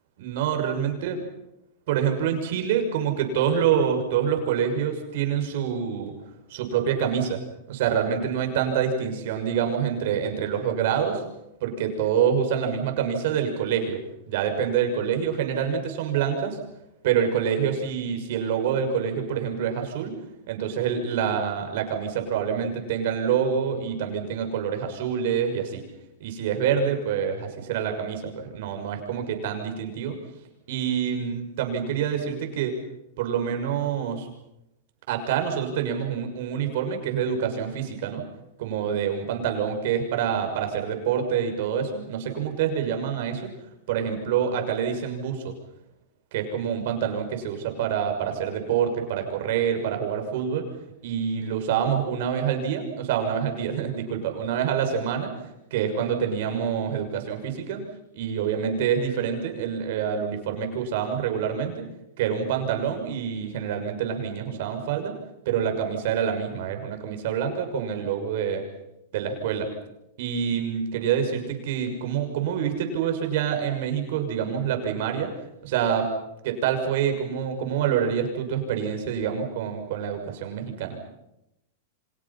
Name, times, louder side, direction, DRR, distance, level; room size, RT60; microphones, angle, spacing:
voice 1, 0.2-1.2 1.9-6.1 6.5-7.4 7.7-11.2 11.6-14.0 14.3-16.6 17.0-20.1 20.5-25.8 26.2-30.2 30.7-32.7 33.2-34.3 35.1-38.2 38.6-43.5 43.9-45.5 46.3-50.6 51.0-55.3 55.7-57.8 58.1-61.8 62.2-65.1 65.4-68.6 69.1-69.7 70.2-75.3 75.6-76.1 76.4-81.0, right 8 dB, 60° right, 5 dB, 6.5 m, -26 dB
29.5 x 26.5 x 5.8 m, 0.88 s
supercardioid pair, 150°, 0 cm